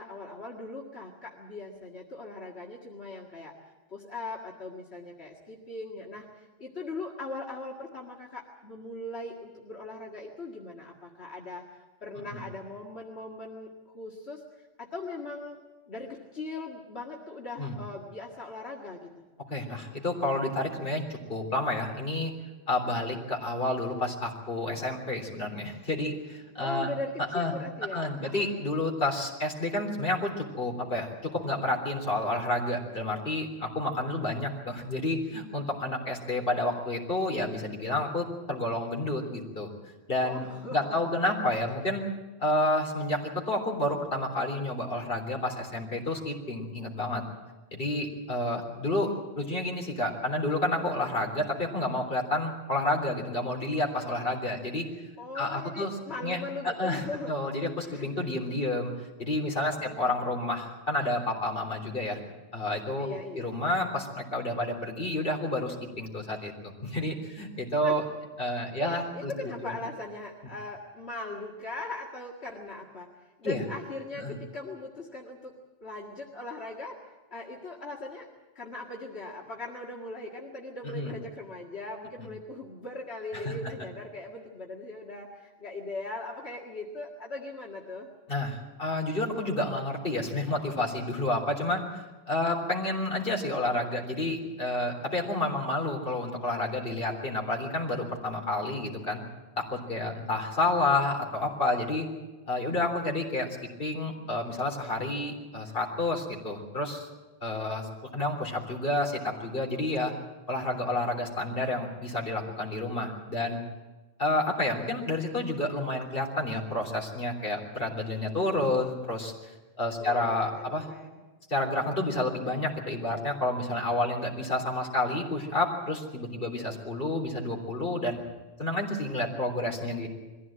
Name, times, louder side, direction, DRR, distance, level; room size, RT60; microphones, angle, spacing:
voice 1, 0.0-15.6 15.9-19.3 26.6-28.5 40.2-41.1 55.2-57.3 57.6-58.3 59.8-60.4 63.0-63.6 67.8-68.0 68.8-75.6 75.8-78.3 78.6-88.1 120.0-121.2, left 2 dB, 85° left, -2 dB, 2.3 m, -40 dB
voice 2, 19.5-22.3 22.7-26.9 27.3-27.5 27.9-39.7 40.1-42.1 42.4-47.2 47.7-49.1 49.4-54.9 55.3-55.9 56.2-56.4 56.8-58.9 59.2-62.2 62.5-63.1 63.3-68.0 68.4-69.3 69.6-69.8 73.4-73.6 74.1-74.4 80.8-81.2 83.3-83.5 88.3-91.8 92.3-99.2 99.6-102.1 102.5-103.5 103.8-107.1 107.4-110.1 110.5-113.6 114.2-120.9 121.5-128.2 128.6-130.1, left 2 dB, 60° left, 0 dB, 3.8 m, -30 dB
22.5 x 15.5 x 8.8 m, 1.2 s
omnidirectional pair, 1.1 m